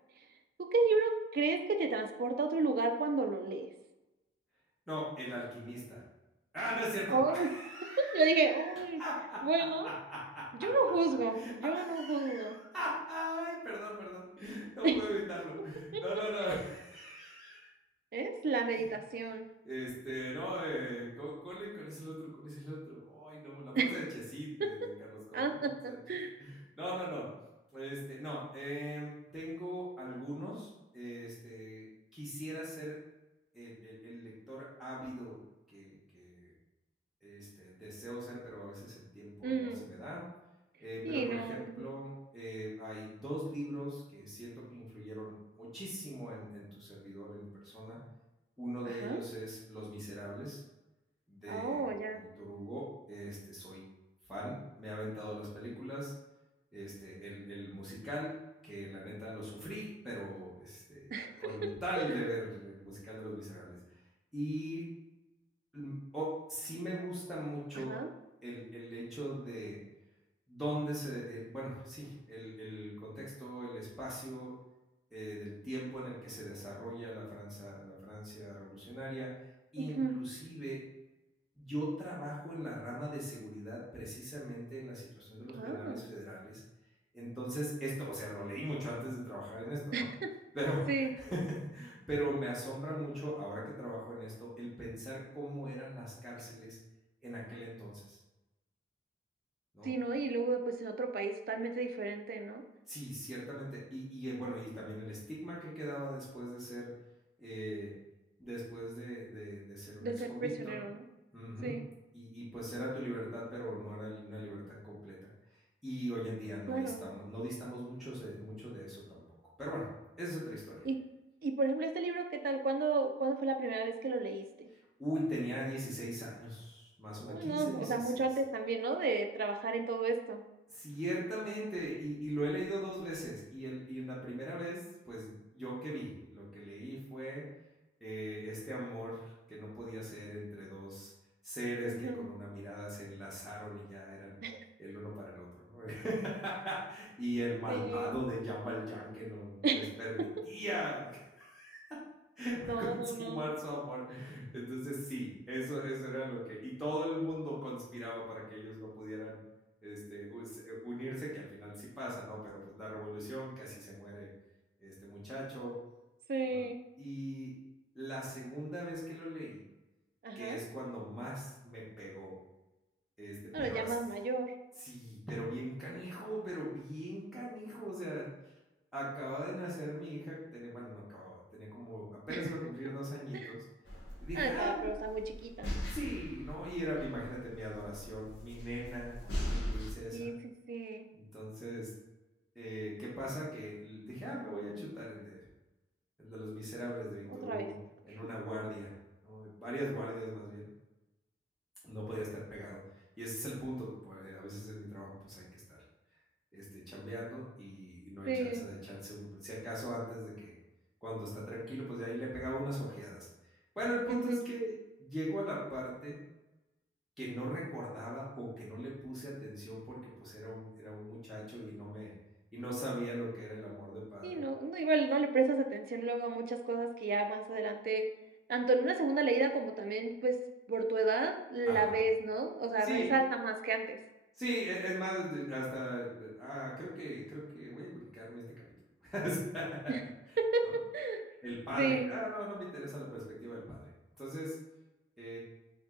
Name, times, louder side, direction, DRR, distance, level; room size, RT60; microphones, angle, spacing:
voice 1, 0.7-3.7 7.1-7.5 8.1-9.0 9.4-9.9 10.5-12.6 14.8-15.0 15.9-16.0 18.1-19.5 23.8-23.9 25.3-26.4 39.4-39.9 41.0-41.7 49.0-49.2 51.5-52.2 61.1-61.5 62.0-62.2 67.8-68.1 79.8-80.1 85.5-86.1 89.9-90.0 90.9-91.1 99.8-102.6 110.0-111.0 111.6-111.8 116.7-117.1 120.9-121.0 121.4-124.7 127.2-130.4 141.8-142.3 144.4-144.6 147.7-148.1 149.6-149.9 152.6-153.4 166.3-166.8 170.2-170.6 173.5-174.5 182.3-182.4 183.3-183.5 184.4-185.7 190.1-190.3 190.7-191.1 197.5-197.7 208.3-208.7 214.1-214.4 224.2-228.0 228.5-230.3 230.7-234.0 239.9-240.0 240.5-241.2 241.7-242.1, right 3 dB, 55° right, 5 dB, 0.3 m, -32 dB
voice 2, 4.9-6.0 6.5-10.7 11.3-17.7 18.7-18.9 19.6-26.0 26.4-27.3 27.7-31.9 32.1-33.0 33.5-35.4 35.7-36.5 37.2-40.3 40.8-48.0 48.6-50.6 51.3-51.8 52.1-53.8 54.3-56.1 56.7-58.4 58.6-61.1 61.4-63.8 64.3-64.9 65.7-68.0 68.4-69.8 70.5-74.5 75.1-79.3 79.7-80.8 81.6-86.6 87.1-90.1 90.5-96.8 97.2-98.2 99.7-99.9 102.9-106.9 107.4-107.9 108.4-110.8 111.3-111.8 112.1-115.3 115.8-119.2 119.6-119.9 120.2-120.9 125.0-128.3 130.7-137.5 138.0-141.1 141.4-144.4 144.8-152.0 152.4-159.4 159.8-164.3 164.8-165.8 166.4-166.6 167.0-167.5 167.9-169.6 170.3-172.4 173.2-173.9 174.8-178.3 178.9-183.6 184.2-184.9 185.9-189.1 189.5-190.3 191.1-191.9 192.6-195.4 196.2-197.8 198.0-198.9 199.2-200.6 201.8-202.8 203.2-205.8 206.5-210.5 211.0-213.3 213.8-214.7 215.0-216.2 217.2-222.1 222.5-224.4 231.7-231.9 232.8-233.1 234.3-238.5 239.0-240.0 240.3-240.4 240.6-240.7 241.4-243.8 244.2-244.6 245.2-245.4, equal, ahead, -9 dB, 0.7 m, -41 dB
sound 1, 183.8-189.9, equal, 85° left, 0.7 m, -40 dB
2.8 x 2.6 x 3.5 m, 0.97 s
head